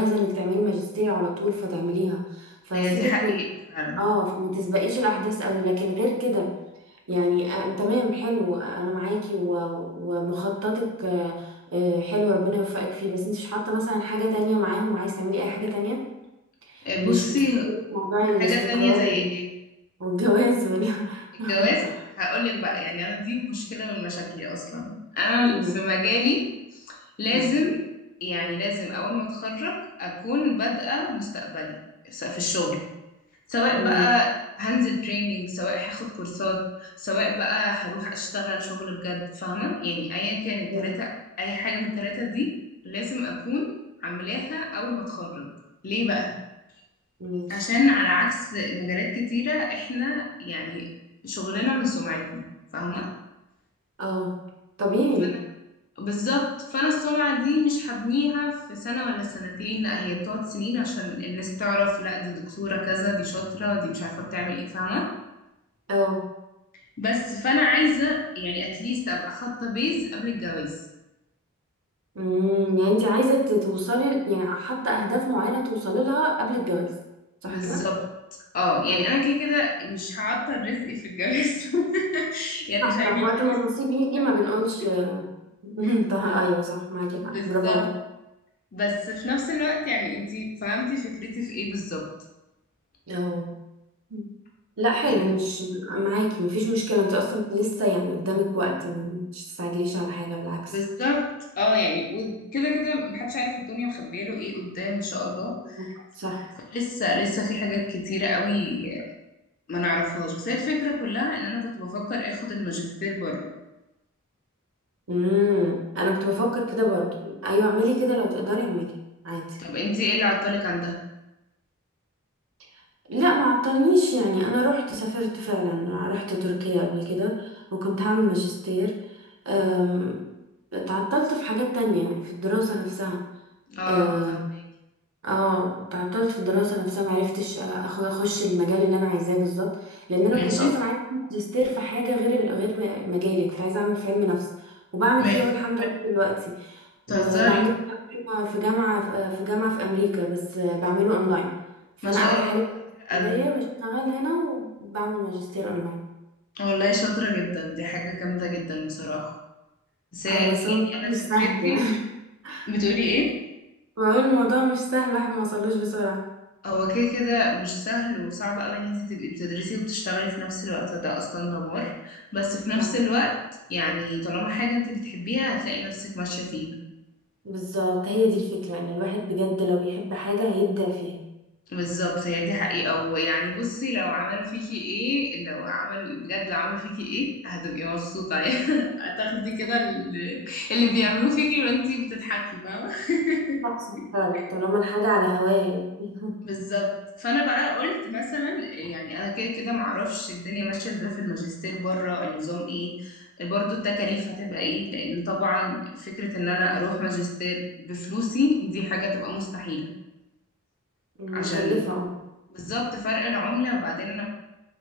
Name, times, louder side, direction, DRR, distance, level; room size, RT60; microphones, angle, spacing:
voice 1, 0.0-3.4 4.0-6.5 7.1-16.0 17.0-17.2 17.6-19.3 20.0-21.7 25.4-25.7 27.3-27.7 33.8-34.1 40.7-40.9 47.2-47.6 54.0-54.4 54.8-55.4 65.9-66.2 72.2-76.9 77.4-77.8 78.9-79.1 82.8-85.3 85.6-87.9 93.1-93.5 94.1-94.2 94.8-100.7 105.8-105.9 106.2-106.5 115.1-118.9 119.2-119.6 123.1-128.9 129.5-130.2 130.7-133.2 133.9-134.4 135.2-147.7 148.1-151.5 152.0-152.6 153.1-156.0 160.3-162.0 162.4-162.7 164.0-166.2 172.7-172.9 177.4-181.2 193.6-196.4 211.2-212.1, left 1 dB, 85° right, 0 dB, 0.6 m, -25 dB
voice 2, 2.7-3.5 3.7-4.0 16.8-17.7 18.4-19.5 21.3-21.8 22.2-26.4 26.7-27.8 28.2-31.8 32.0-32.8 33.5-34.3 34.6-41.1 41.4-42.5 42.8-43.7 44.0-45.5 45.8-46.3 47.5-50.8 51.2-52.4 52.7-53.1 56.0-65.1 67.0-70.7 77.5-78.0 78.5-83.6 87.3-87.8 88.7-92.0 95.0-95.3 100.7-101.2 101.6-105.9 106.7-109.0 109.7-113.5 119.6-121.0 133.7-134.6 140.3-140.7 145.2-145.4 147.1-147.6 152.0-152.5 153.1-153.4 156.6-159.3 160.1-161.1 161.4-161.8 162.7-163.3 166.6-173.3 173.7-176.7 181.7-193.6 194.3-194.4 196.4-196.9 197.2-209.9 211.3-211.8 212.5-214.2, left 3 dB, 40° left, 0 dB, 0.5 m, -27 dB
2.7 x 2.6 x 3.1 m, 0.94 s
head